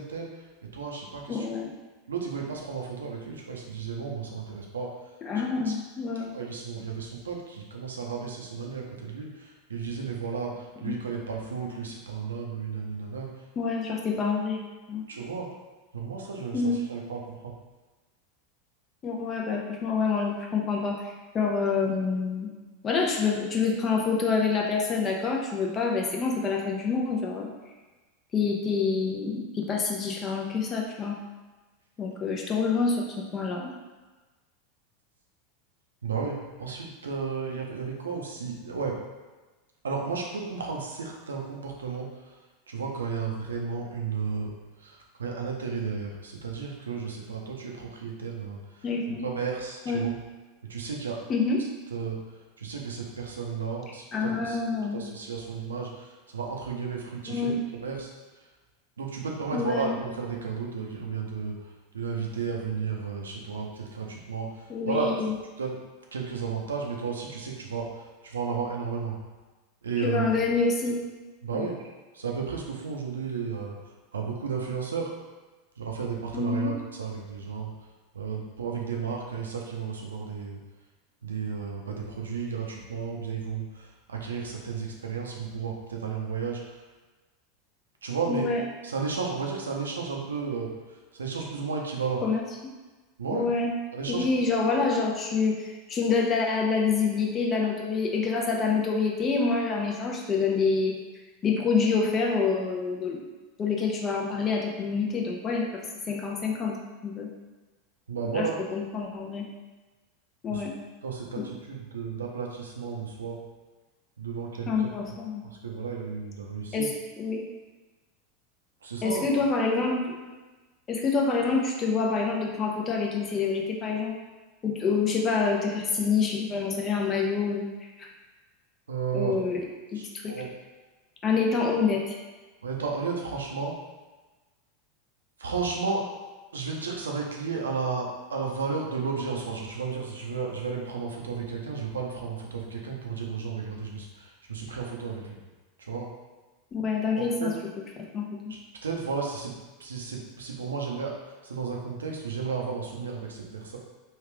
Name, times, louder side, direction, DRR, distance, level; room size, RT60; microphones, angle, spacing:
voice 1, 0.0-1.5 2.1-4.9 5.6-5.7 6.2-13.3 15.1-15.5 15.9-17.5 36.0-38.9 39.8-42.1 42.7-44.5 44.8-50.2 50.6-51.2 51.9-52.2 52.6-54.6 54.9-58.1 59.0-61.7 61.9-65.3 65.6-65.8 66.1-69.2 69.8-70.4 71.4-71.9 72.1-73.8 74.1-75.2 75.8-77.7 78.1-80.6 81.2-86.8 88.0-88.5 88.8-92.2 93.2-93.5 93.9-94.5 94.9-95.0 108.1-108.5 110.5-110.7 111.0-113.4 114.2-115.1 115.4-116.9 118.8-119.2 128.9-129.4 129.9-130.5 132.6-133.8 135.4-136.0 136.5-145.4 145.8-146.1 147.4-147.5 148.5-149.5 149.8-151.2 151.4-153.8, right 5 dB, 80° right, 0 dB, 0.5 m, -33 dB
voice 2, 1.3-1.7 5.2-6.4 10.8-10.9 13.6-14.6 14.9-15.0 16.5-16.8 19.0-22.5 22.8-27.5 28.3-31.2 32.0-33.7 48.8-49.3 49.9-50.1 51.3-51.6 54.1-55.0 57.3-57.6 59.5-60.0 64.7-65.3 70.0-71.1 71.5-71.7 76.3-76.7 88.3-88.6 92.2-92.4 93.3-93.7 94.1-101.0 101.4-103.2 103.6-105.7 106.1-106.8 107.0-107.3 108.3-108.5 108.7-109.5 110.4-110.8 111.4-111.5 114.7-115.4 116.7-116.9 117.2-117.4 119.0-120.2 120.9-124.2 124.6-127.7 128.0-128.1 129.1-129.6 129.9-130.3 131.2-132.2 146.7-147.5 148.1-148.4, left 4 dB, 30° left, 0 dB, 0.6 m, -27 dB
3.3 x 2.3 x 3.3 m, 1.2 s
figure-of-eight pair, 85°, 0 cm